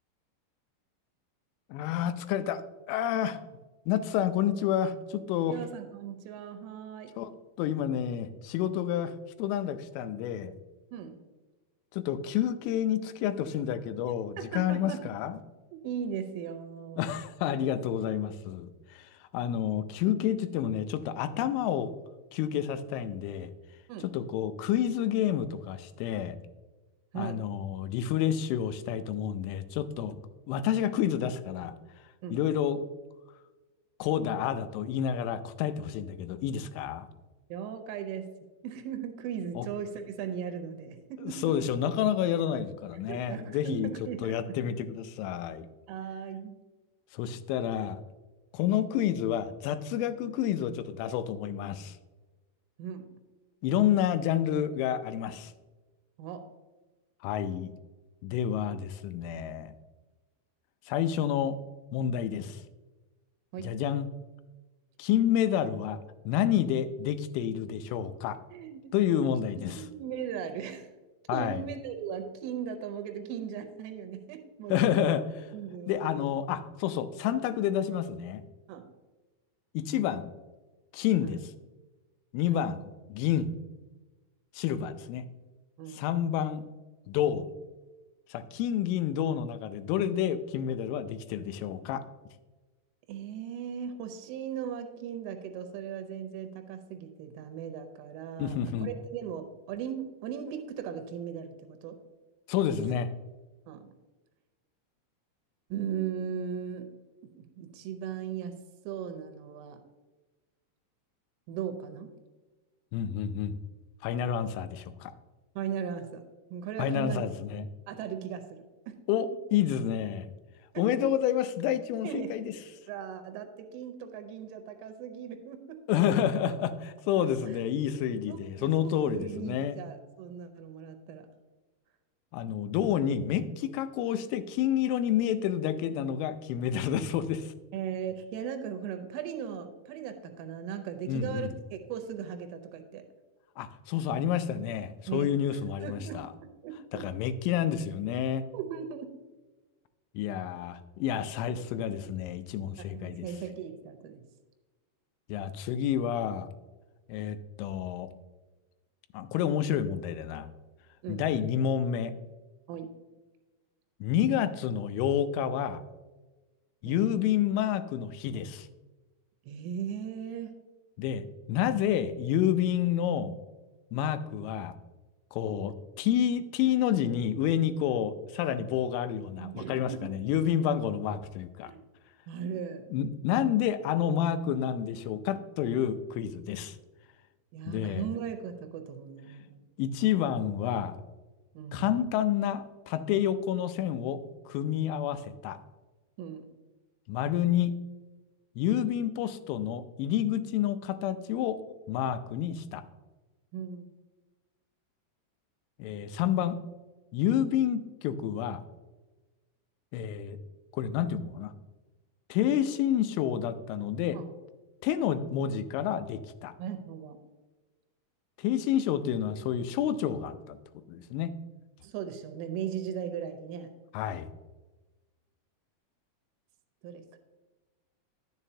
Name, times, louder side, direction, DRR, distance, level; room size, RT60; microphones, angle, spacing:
voice 1, 1.7-2.6 2.9-3.4 3.9-5.6 7.2-10.5 11.9-15.4 17.0-21.9 22.3-23.5 24.0-26.4 27.2-30.2 30.5-31.7 32.3-32.8 34.0-37.1 39.6-39.7 41.2-43.9 44.2-45.7 47.1-48.0 48.5-52.0 53.6-55.5 57.2-57.7 58.2-59.7 60.9-61.6 61.9-62.6 63.6-64.1 65.0-66.0 66.3-68.4 68.9-69.8 71.3-71.6 74.7-75.3 75.9-78.4 79.7-80.3 80.9-81.5 82.3-83.6 84.6-85.2 85.9-86.6 87.1-87.5 88.3-92.0 98.4-98.9 102.5-103.1 112.9-113.6 114.0-115.1 116.8-117.7 119.1-120.3 120.8-122.5 125.9-129.8 132.3-137.5 141.1-141.5 143.6-146.3 146.9-148.4 150.1-153.3 155.3-156.5 157.1-158.1 159.1-160.5 161.1-162.1 164.0-165.8 166.8-168.7 171.0-173.3 173.9-174.7 175.3-181.7 182.9-186.8 187.7-188.1 189.8-191.0 191.7-195.6 197.1-197.8 198.6-201.6 201.9-202.8 205.8-206.6 207.1-208.6 209.9-210.4 210.7-211.5 212.3-214.2 214.8-216.5 218.4-220.6 220.9-221.3 223.9-224.3, left 10 dB, 85° left, 11 dB, 3.0 m, -29 dB
voice 2, 5.5-7.2 10.9-11.2 14.4-15.1 15.7-17.0 18.1-18.2 21.4-21.5 23.9-24.2 27.1-27.5 32.2-32.4 37.5-38.4 38.6-41.6 42.3-42.4 43.1-44.7 45.9-46.6 52.8-53.1 56.2-56.5 63.5-63.8 68.5-69.0 69.6-70.9 71.3-75.1 75.5-76.3 78.7-78.9 81.2-81.3 82.5-82.7 85.8-86.0 93.1-102.0 103.7-103.9 105.7-106.9 107.4-108.6 108.8-109.8 111.5-112.1 115.6-116.2 116.5-117.2 117.9-119.0 120.7-121.2 122.0-122.4 122.9-126.0 127.4-127.6 128.3-131.3 137.7-143.1 145.1-147.1 148.5-149.1 152.9-154.2 161.0-161.3 162.7-162.9 166.9-167.2 169.5-170.5 179.4-180.1 181.6-181.8 182.3-182.9 187.5-189.6 191.5-192.0 196.2-196.5 203.5-203.9 214.1-214.3 216.6-217.2 221.8-223.7 226.8-227.0, right 8 dB, 90° right, 8 dB, 3.3 m, -38 dB
11.0 x 7.2 x 2.7 m, 1.2 s
omnidirectional pair, 5.6 m